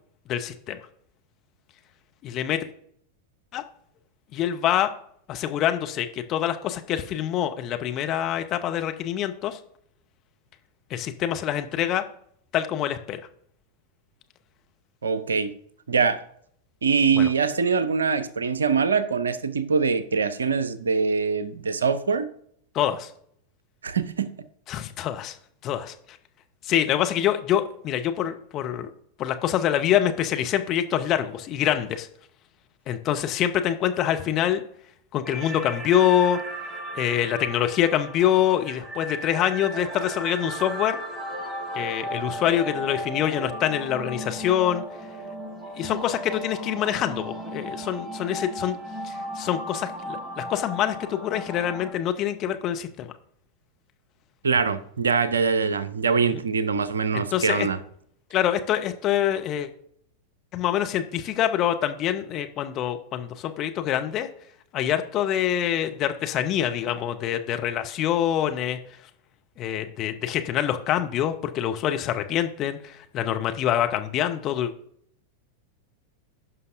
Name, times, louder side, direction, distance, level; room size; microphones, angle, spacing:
voice 1, 0.3-0.8 2.2-2.6 3.5-3.6 4.3-4.9 5.3-9.6 10.9-12.0 12.5-13.2 17.1-17.3 22.7-23.1 24.7-25.3 25.6-25.9 26.7-28.9 29.2-32.1 32.9-34.6 35.1-36.4 36.9-41.0 41.7-44.8 45.8-48.8 49.0-53.1 56.3-56.4 57.3-57.7 58.3-59.7 60.5-64.3 64.7-68.8 69.6-74.7, left 11 dB, 35° left, 0.8 m, -25 dB
voice 2, 15.0-15.6 15.9-16.2 16.8-22.3 23.8-24.4 54.4-57.8, right 5 dB, 70° right, 0.5 m, -23 dB
sound 1, 35.2-51.9, right 1 dB, 20° right, 1.6 m, -35 dB
16.0 x 5.6 x 2.6 m
figure-of-eight pair, 90°, 0 cm